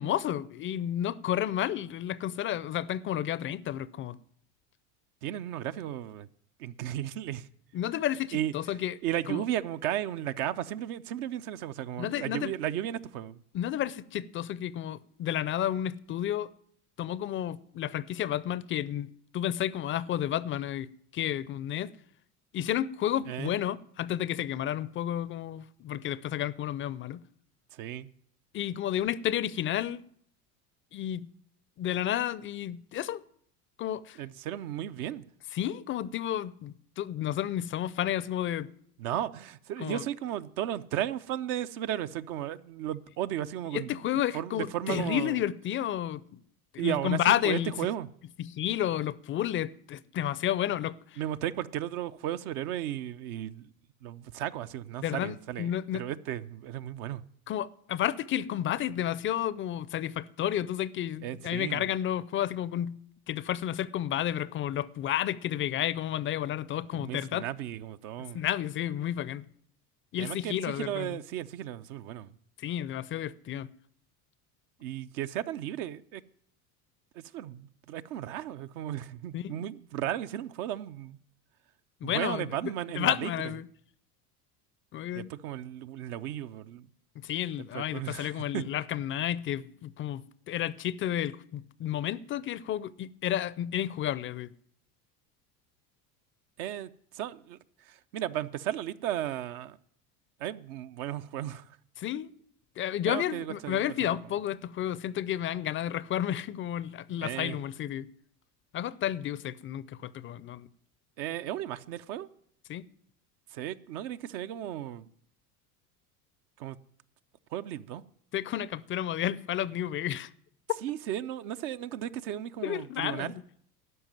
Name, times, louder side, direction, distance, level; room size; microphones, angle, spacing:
voice 1, 0.0-4.2 7.7-9.0 9.3-9.4 12.0-12.5 13.5-16.5 17.0-21.9 22.5-27.2 28.5-30.0 30.9-31.3 31.8-33.2 33.8-34.2 35.5-38.7 39.8-40.1 43.7-46.4 46.7-47.7 48.4-51.2 55.0-56.0 57.5-63.0 63.3-67.5 68.3-69.5 70.1-71.2 72.6-73.7 79.3-79.5 82.0-83.7 84.9-85.3 87.2-94.5 102.0-102.3 102.8-108.1 108.7-110.7 112.7-112.9 118.3-120.3 122.6-123.4, left 11 dB, 30° left, 0.4 m, -31 dB
voice 2, 5.2-6.3 6.6-7.5 8.3-8.5 9.0-13.4 23.3-23.5 27.7-28.1 34.2-35.3 39.0-43.9 44.3-45.4 46.8-48.1 51.2-53.7 54.0-57.2 61.2-61.9 66.9-68.4 70.2-72.3 74.8-76.2 77.1-81.2 82.0-83.3 85.1-86.9 87.7-88.6 96.6-99.8 100.4-101.7 103.0-104.2 107.2-107.6 111.2-112.3 113.5-115.1 116.6-116.8 117.5-118.0 120.8-123.3, right 12 dB, 65° right, 0.7 m, -35 dB
12.5 x 5.4 x 9.0 m
hypercardioid pair, 80°, 45 cm